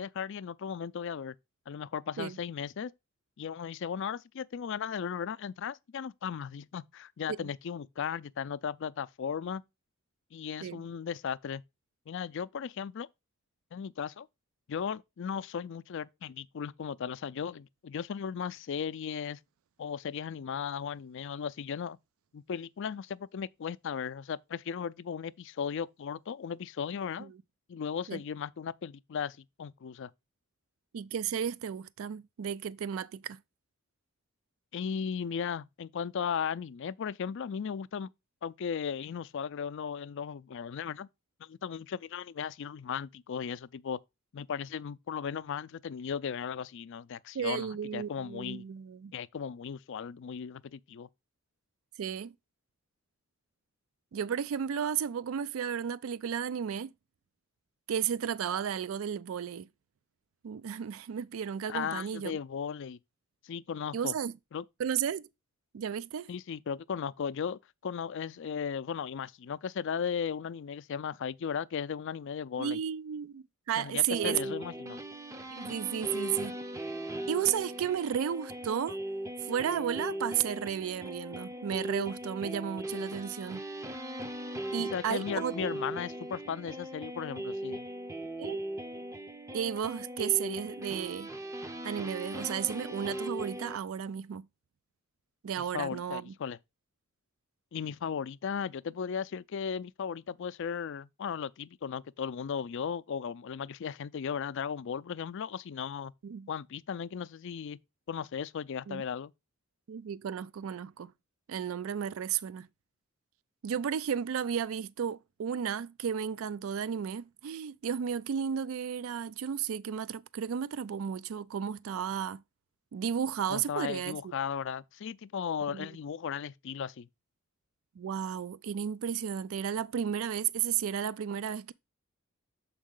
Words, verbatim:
dejar y en otro momento voy a ver. A lo mejor pasan sí. seis meses y uno dice, bueno, ahora sí que ya tengo ganas de ver, ¿verdad? Entras y ya no está más, ¿sí? Ya sí. tenés que buscar, ya está en otra plataforma y es sí. un desastre. Mira, yo, por ejemplo, en mi caso, yo no soy mucho de ver películas como tal, o sea, yo, yo suelo ver más series o series animadas o anime o algo así. Yo no, películas no sé por qué me cuesta ver, o sea, prefiero ver tipo un episodio corto, un episodio, ¿verdad? Mm. Y luego sí. seguir más que una película así conclusa. ¿Y qué series te gustan? ¿De qué temática? Y mira, en cuanto a anime, por ejemplo, a mí me gustan, aunque es inusual creo en, lo- en los varones, ¿verdad? Me gustan mucho a mí los animes así románticos y eso, tipo, me parece por lo menos más entretenido que ver algo así, ¿no? De Qué acción, ¿no? Que ya es como muy, lindo. ya es como muy usual, muy repetitivo. Sí. Yo, por ejemplo, hace poco me fui a ver una película de anime que se trataba de algo del vóley. Me, me pidieron que Ah, acompañe y yo. de vóley. Sí, ¿Y vos conozco. sabés? Creo, ¿Conoces? ¿Ya viste? sí, sí, creo que conozco. Yo cono es, eh, bueno, imagino que será de un anime que se llama Haikyuu, ¿verdad? Que es de un anime de vóley. Sí. Ah, Tendría que sí, ser es. eso, imagino. Sí, sí, sí, sí. Y vos sabés que me re gustó. Fuera de bola pasé re bien viendo. Me re gustó, me llamó mucho la atención. O Y sea que hay mi, her- mi hermana es súper fan de esa serie, por ejemplo, sí. ¿Y vos qué series de anime ves? O sea, decime una tu favorita ahora mismo. De Mi ahora, favorita, no. híjole. Y mi favorita, yo te podría decir que mi favorita puede ser, bueno, lo típico, ¿no? Que todo el mundo vio, o la mayoría de gente vio, ¿verdad? Dragon Ball, por ejemplo, o si no, Mm, One Piece también, que no sé si conoces o llegaste a mm, ver algo. Sí, sí, conozco, conozco. El nombre me resuena. Yo, por ejemplo, había visto una que me encantó de anime. Dios mío, qué lindo que era. Yo no sé, que me atrapó, creo que me atrapó mucho cómo estaba dibujado, Cómo se estaba podría decir. dibujado, ¿verdad? Sí, tipo el dibujo, era el estilo así. Wow, era impresionante. Era la primera vez, ese sí era la primera vez que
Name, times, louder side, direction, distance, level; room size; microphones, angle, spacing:
voice 1, 0.0-1.4 1.7-2.9 3.4-9.6 10.3-11.6 12.1-13.1 13.7-14.3 14.7-19.4 19.8-22.0 22.3-27.3 27.7-30.1 34.7-38.1 38.4-41.1 41.4-44.0 44.3-48.6 49.1-51.1 61.7-63.0 63.4-64.1 64.5-64.6 66.3-72.8 73.8-75.0 84.8-87.9 95.7-96.6 97.7-106.1 106.5-107.8 108.1-109.3 123.5-127.1, left 7 dB, 60° left, 0.4 m, -36 dB
voice 2, 30.9-33.4 47.3-49.1 52.0-52.3 54.1-56.9 57.9-59.7 60.4-62.4 63.9-64.3 64.8-65.3 65.7-66.3 72.6-74.5 75.5-76.6 77.3-79.0 79.4-83.6 84.7-85.8 88.4-88.6 89.5-91.3 91.8-94.5 95.4-96.3 106.2-106.5 108.9-109.0 109.9-111.1 111.5-112.7 113.6-122.4 122.9-124.3 125.7-125.9 128.0-131.7, right 8 dB, 75° right, 0.4 m, -33 dB
sound 1, 74.1-93.8, right 1 dB, 15° right, 0.5 m, -39 dB
7.2 x 4.8 x 3.6 m
head